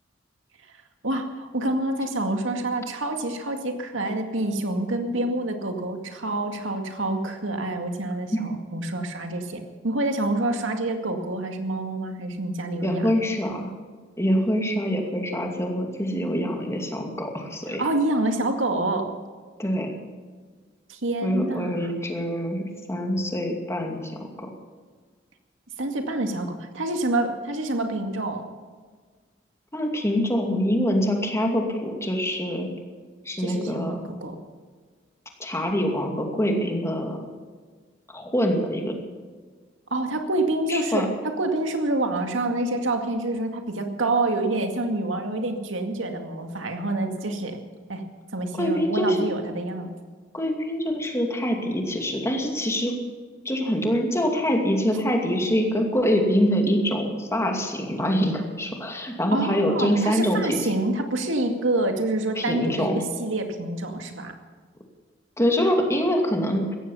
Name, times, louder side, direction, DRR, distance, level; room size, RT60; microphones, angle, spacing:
voice 1, 1.0-13.2 17.7-19.2 20.9-21.9 25.8-28.4 33.4-34.4 39.9-47.6 47.9-48.0 48.3-49.9 54.9-55.0 59.3-64.3, right 2 dB, 85° right, 5 dB, 2.1 m, -27 dB
voice 2, 12.8-13.7 14.2-17.8 19.6-19.9 21.2-24.5 29.7-32.7 33.2-34.0 35.4-37.2 38.1-38.9 40.7-41.1 48.6-49.2 50.3-53.0 53.4-60.7 62.4-63.0 65.4-66.7, equal, 15° left, 2 dB, 2.5 m, -25 dB
17.0 x 14.5 x 5.6 m, 1.5 s
head